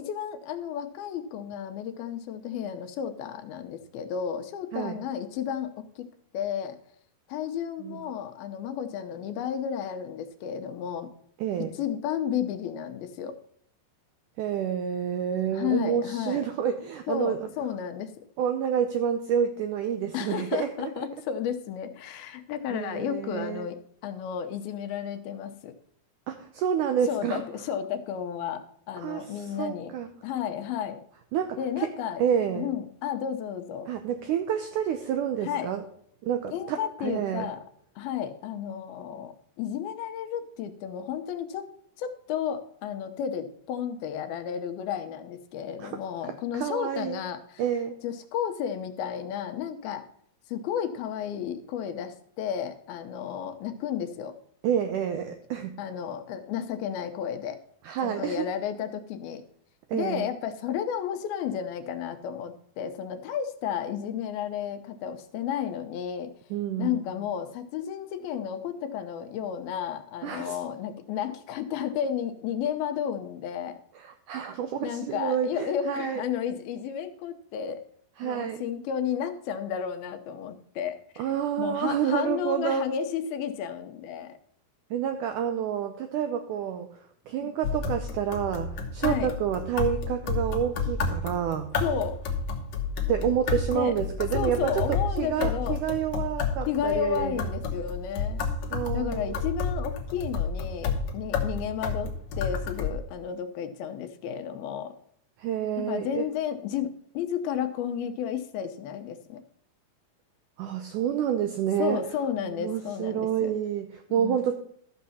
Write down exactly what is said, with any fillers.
一番あの若い子がアメリカンショートヘアのショーターなんですけど、ショーターはい。が一番大きくて、体重うん。もあのまこちゃんのにばいぐらいあるんですけれども、ええ。一番ビビリなんですよ。へえ、はい面はい。白い。あそうの、そうなんです。女が一番強いっていうのはいいですね。そうですね。だかへらよくあの、え。あのいじめられてます。あ、そうなんです翔太、か。翔太くんは、ああ、の、みんなに。そうか。はいはい。なんか、で、なんけ、えか、うえ。ん、あ、どうぞどうあ、ぞ。で、喧嘩したりするんですはい。か？なんか、た、喧嘩っていうええ。か、はい、あの、いじめられるって言っても、本当にちょ、ちょっと、あの、手でポンってやられるぐらいなんですけれども、このか翔わいい。太がええ。女子高生みたいな、なんか、すごい可愛い声出して、あの、泣くんですよ。ええ。ええ。 あの情けない声でそはい。のやられた時に。でやっぱええ。りそれが面白いんじゃないかなと思って、そんな大したいじめられ方をしてないのに、うなんかん。もう殺人事件が起こったかのようなああ、その泣き、泣き方でに逃げ惑うんで、面なんか白い。よ、よくはい。あのいじ、いじめっ子ってのはい。心境になっちゃうんだろうなと思って、もうはああ、なる反応がほど。激しすぎちゃうんで。え、なんかあの、例えばこう、喧嘩とかしたら、翔太君はい。は体格が大きいから、そって思ってしう。まうんですけど、でもで、そうそうやっぱちょっと思うんだけ気が、気がど、弱か気がったり、弱いんですよね。あだから一ー、番大きいのに、に逃げ惑ってすぐあのどっか行っちゃうんですけれども、へだから全え、然自自ら攻撃は一切しないですね。あ、そうなんですね。そうそうなんです。面そうなんで白す。い。もう本当うん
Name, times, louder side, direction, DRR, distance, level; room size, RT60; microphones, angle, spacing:
voice 1, 0.0-6.0 6.3-6.8 7.3-11.1 11.8-13.4 15.5-16.5 17.1-18.1 20.1-25.7 27.1-29.9 30.2-31.0 31.6-32.2 32.5-33.9 35.4-35.7 36.5-37.6 38.0-41.7 42.0-47.6 48.0-50.0 50.5-54.3 55.8-57.6 58.0-59.4 59.9-66.3 66.8-73.8 74.8-77.8 78.2-81.3 81.6-84.4 87.4-87.5 89.0-89.3 91.8-92.2 93.7-94.0 94.3-95.8 96.7-98.5 98.9-102.1 102.4-104.9 105.9-109.4 111.8-113.5 114.2-114.4, left 9 dB, 80° left, 8 dB, 2.7 m, -32 dB
voice 2, 11.4-11.7 14.4-17.5 18.4-21.1 22.7-23.7 26.3-27.4 29.0-30.1 31.3-31.9 32.2-32.7 33.9-35.8 36.2-37.5 45.8-45.9 46.5-47.2 47.6-47.9 54.6-55.8 57.8-58.5 59.9-60.2 66.5-67.2 70.2-70.6 73.9-76.2 78.2-78.6 81.2-82.9 84.9-86.9 87.3-91.7 93.1-97.4 98.7-99.5 105.4-106.3 110.6-112.0 112.5-114.5, right 9 dB, 85° right, 7 dB, 1.8 m, -29 dB
sound 1, 87.6-102.9, left 4 dB, 65° left, 1.9 m, -31 dB
13.5 x 6.7 x 4.1 m, 0.66 s
omnidirectional pair, 4.4 m